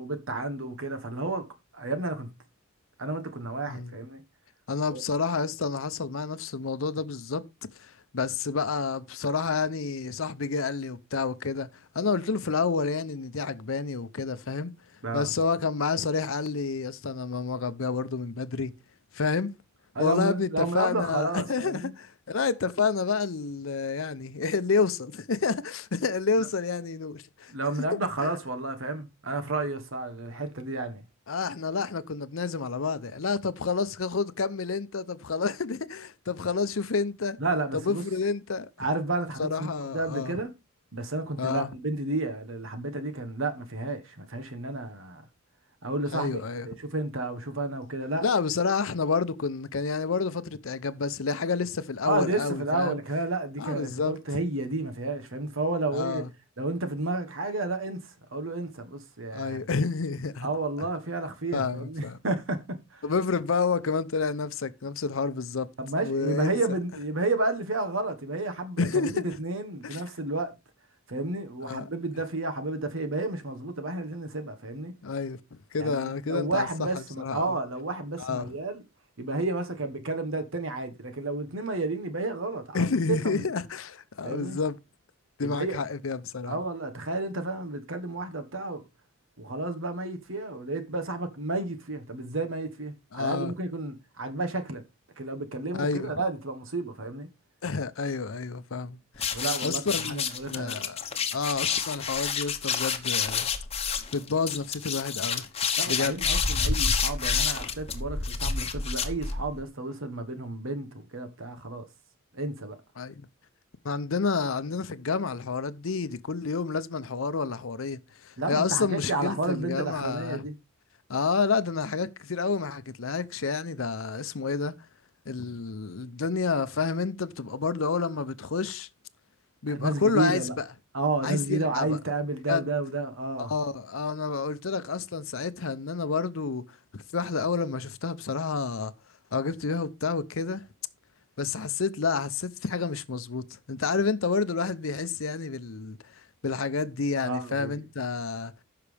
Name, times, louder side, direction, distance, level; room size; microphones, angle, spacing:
voice 1, 0.0-1.5 1.7-2.3 3.0-4.2 4.9-5.0 15.0-15.3 19.9-21.9 27.5-31.0 37.4-38.0 38.8-40.5 40.9-45.2 45.8-48.2 52.0-56.2 56.6-58.0 58.3-59.7 60.4-63.0 65.8-70.5 71.1-74.9 75.8-78.8 79.2-83.5 84.2-84.6 85.4-85.8 86.5-88.8 89.4-94.8 95.2-97.3 99.3-99.8 100.1-100.8 105.8-111.8 112.3-112.8 118.4-120.5 129.7-130.5 130.9-133.5 147.2-147.8, right 2 dB, 70° right, 1.4 m, -31 dB
voice 2, 4.7-7.4 7.8-11.7 11.9-14.7 15.1-18.7 19.1-19.5 20.0-27.5 27.9-28.3 31.3-37.4 37.7-38.7 39.4-40.4 41.4-41.7 46.1-46.7 48.2-53.0 53.6-54.1 55.9-56.3 59.3-60.5 61.5-62.2 63.0-65.7 66.0-66.6 68.8-69.2 69.8-70.0 71.6-71.9 75.0-75.4 75.7-77.6 78.2-78.5 82.7-84.8 85.4-86.6 93.1-93.5 95.8-96.1 97.6-99.0 99.6-101.0 101.3-103.5 104.1-105.5 105.9-106.2 113.0-113.3 113.8-120.4 121.1-124.7 125.3-128.9 129.6-130.4 131.2-132.0 132.5-132.7 133.4-136.6 136.9-138.9 139.3-140.6 141.4-146.0 146.4-148.5, left 5 dB, 75° left, 0.7 m, -29 dB
sound 1, 99.2-109.6, left 6 dB, 30° left, 1.1 m, -29 dB
15.0 x 5.8 x 3.4 m
head